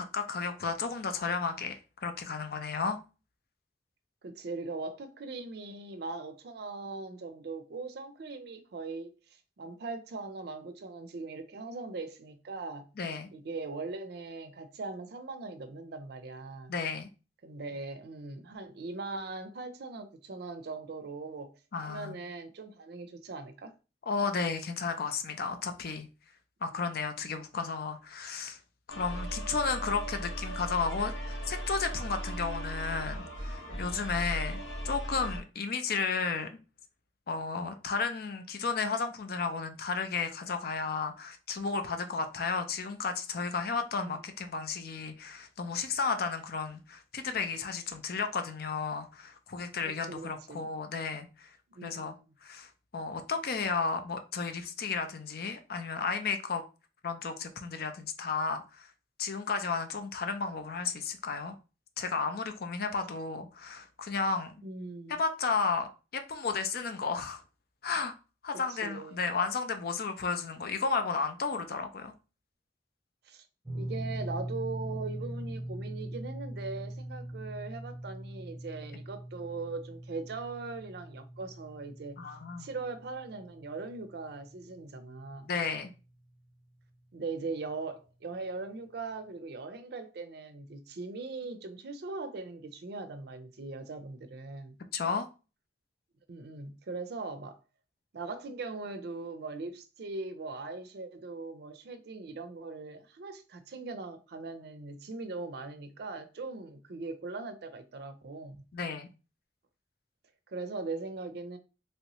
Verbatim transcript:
아까 가격보다 조금 더 저렴하게 그렇게 가는 거네요. 그치. 우리가 워터크림이 만 오천 원 정도고, 선크림이 거의 만 팔천 원, 만 구천 원 지금 이렇게 형성돼 있으니까, 네, 이게 원래는 같이 하면 삼만 원이 넘는단 말이야. 네. 근데, 음, 한 이만 팔천 원, 구천 원 정도로 아, 하면은 좀 반응이 좋지 않을까? 어, 네, 괜찮을 것 같습니다. 어차피, 아, 그렇네요. 두 개 묶어서. 그럼 기초는 그렇게 느낌 가져가고, 색조 제품 같은 경우는 요즘에 조금 이미지를, 어, 다른 기존의 화장품들하고는 다르게 가져가야 주목을 받을 것 같아요. 지금까지 저희가 해왔던 마케팅 방식이 너무 식상하다는 그런 피드백이 사실 좀 들렸거든요. 고객들 그치, 의견도 그치. 그렇고, 네. 그래서 음. 어, 어떻게 해야 뭐 저희 립스틱이라든지 아니면 아이 메이크업 그런 쪽 제품들이라든지 다 지금까지와는 좀 다른 방법을 할 수 있을까요? 제가 아무리 고민해봐도 그냥 음, 해봤자 예쁜 모델 쓰는 거, 화장된, 그치. 네, 완성된 모습을 보여주는 거, 이거 말고는 안 떠오르더라고요. 이게 나도 이 부분이 고민이긴 했는데 생각을 해봤더니 이제 네. 이것도 좀 계절이랑 엮어서 이제 아, 칠월, 팔월 되면 여름 휴가 시즌이잖아. 네, 근데 이제 여, 여, 여름 휴가 그리고 여행 갈 때는 이제 짐이 좀 최소화되는 게 중요하단 말이지, 여자분들은. 그쵸? 음, 음. 그래서 막 나 같은 경우에도 뭐 립스틱, 뭐 아이섀도우, 뭐 쉐딩 이런 거를 하나씩 다 챙겨 나가면은 이제 짐이 너무 많으니까 좀 그게 곤란할 때가 있더라고. 네, 그래서 내 생각에는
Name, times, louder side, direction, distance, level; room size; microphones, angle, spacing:
voice 1, 0.0-3.0 13.0-13.3 16.7-17.1 21.7-22.2 24.1-26.1 26.6-28.6 28.9-36.6 37.3-51.5 51.8-52.2 52.4-56.6 57.0-58.9 59.2-61.5 62.0-64.6 65.1-67.4 67.8-68.1 68.4-72.1 82.2-82.7 85.5-85.9 94.9-95.3 108.7-109.1, left 5 dB, 60° left, 0.5 m, -33 dB
voice 2, 4.2-9.1 9.6-12.9 13.3-16.7 17.4-21.5 21.8-23.7 44.0-44.2 49.8-50.7 51.7-52.3 64.6-65.2 68.7-69.2 73.3-73.4 73.7-82.2 82.6-85.5 87.1-94.8 96.3-97.6 98.1-108.6 110.5-111.6, right 3 dB, 65° right, 0.5 m, -40 dB
sound 1, 28.9-35.4, equal, 90° left, 1.2 m, -37 dB
sound 2, 73.6-85.9 86.1-86.4 88.1-88.2, right 1 dB, 5° right, 1.0 m, -42 dB
3.2 x 2.7 x 2.9 m
head